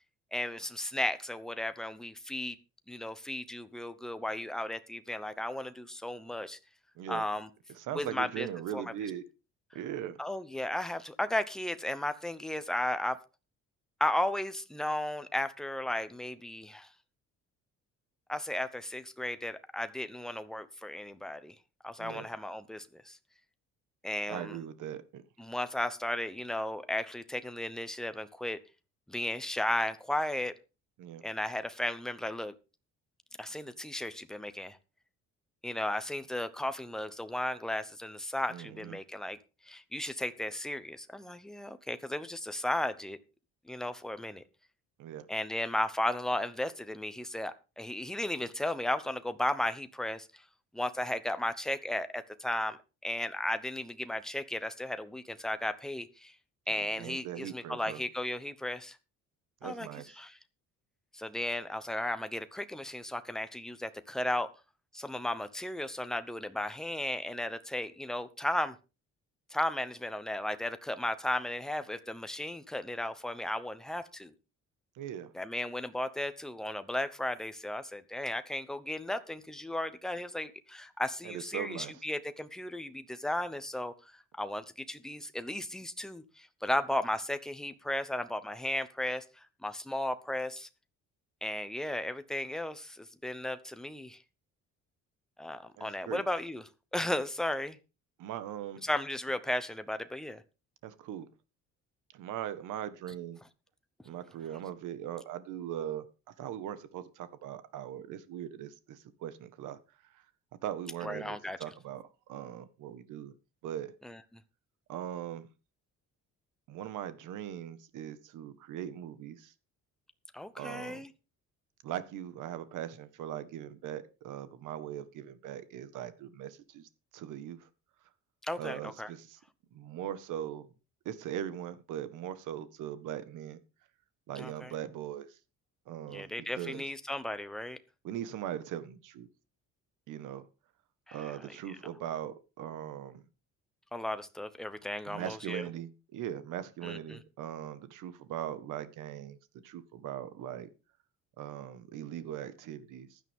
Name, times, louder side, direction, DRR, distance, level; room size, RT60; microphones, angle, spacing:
voice 1, 0.3-2.6 2.9-6.6 7.1-7.5 7.9-8.5 8.7-8.9 10.2-13.2 14.0-16.9 18.3-21.5 21.8-23.2 24.0-24.6 25.4-28.6 29.1-30.5 31.2-32.5 33.4-34.8 35.6-39.4 39.7-43.2 43.7-44.4 45.3-50.3 50.7-56.3 56.7-59.0 59.6-59.9 60.2-60.4 61.1-64.5 64.9-68.7 69.5-74.3 75.3-83.9 84.4-89.2 89.6-90.7 91.4-94.2 95.4-96.6 96.9-97.8 98.8-100.4 111.0-111.6 114.0-114.2 120.3-121.1 128.5-129.1 134.4-134.7 136.1-137.8 141.1-141.2 143.9-145.6 146.8-147.2, left 1 dB, ahead, 10 dB, 0.8 m, -35 dB
voice 2, 7.7-9.2 9.7-10.2 22.0-22.3 24.3-25.2 31.0-31.2 38.5-39.0 45.0-45.2 56.7-58.0 59.6-60.2 74.9-75.3 81.2-82.0 95.8-96.2 98.2-98.8 100.8-101.3 102.1-103.4 104.0-106.0 106.4-109.8 110.6-113.3 113.6-113.9 114.9-115.5 116.7-119.5 120.6-121.0 121.8-127.7 128.6-129.4 129.7-130.7 131.0-133.6 134.3-135.3 135.9-136.8 138.0-139.3 140.1-140.4 141.1-143.2 145.1-149.4 149.6-150.7 151.4-153.2, right 11 dB, 80° right, 13 dB, 1.5 m, -40 dB
15.5 x 11.0 x 3.6 m, 0.31 s
cardioid pair, 175°, 30 cm